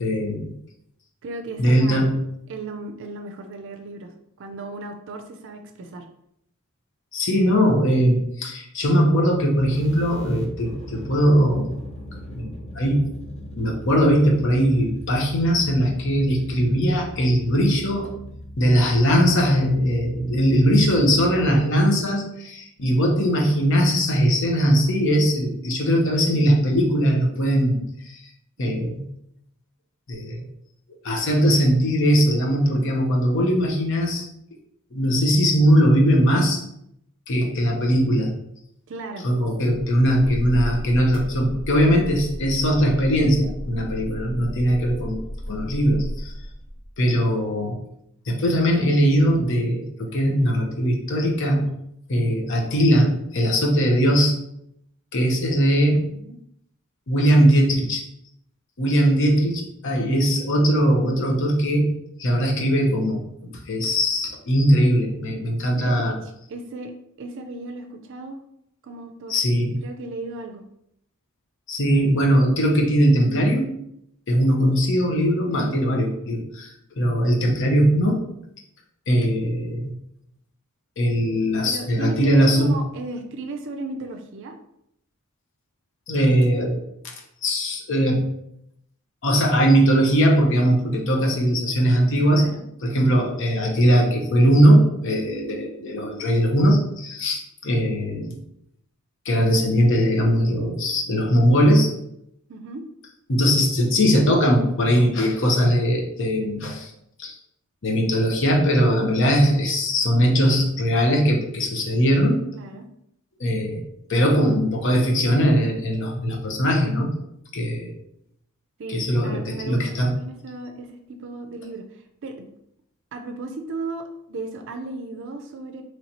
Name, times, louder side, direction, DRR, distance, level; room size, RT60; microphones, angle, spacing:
voice 1, 0.0-0.5 1.6-2.2 7.1-11.8 12.3-12.5 12.7-13.0 13.5-18.1 18.6-28.2 28.6-29.1 30.1-30.4 31.0-34.3 34.9-36.6 37.3-38.3 39.2-45.2 45.5-46.3 47.0-47.8 48.3-51.7 52.1-54.4 55.1-56.1 57.1-58.0 58.8-61.9 62.2-63.2 63.7-66.2 69.3-69.8 71.7-73.8 74.3-76.7 76.9-78.2 79.1-79.9 81.0-82.8 86.1-86.8 87.4-88.3 89.2-92.5 92.8-98.3 99.2-101.9 103.3-106.9 107.2-107.4 107.8-112.4 113.4-113.8 114.1-117.1 117.5-117.9 118.9-120.1, equal, 60° left, 1 dB, 0.9 m, -20 dB
voice 2, 1.2-2.0 2.5-6.1 38.9-39.3 56.0-56.4 65.8-66.9 67.2-68.4 68.8-69.3 69.8-70.6 81.6-84.6 92.3-92.6 102.5-102.8 112.5-112.9 118.8-122.3 123.1-125.8, right 3 dB, 60° right, 5 dB, 0.4 m, -35 dB
sound 1, 9.5-21.6, equal, 30° left, 0.6 m, -39 dB
sound 2, 39.6-47.0, equal, 85° left, 1.5 m, -34 dB
3.2 x 2.9 x 4.1 m, 0.76 s
head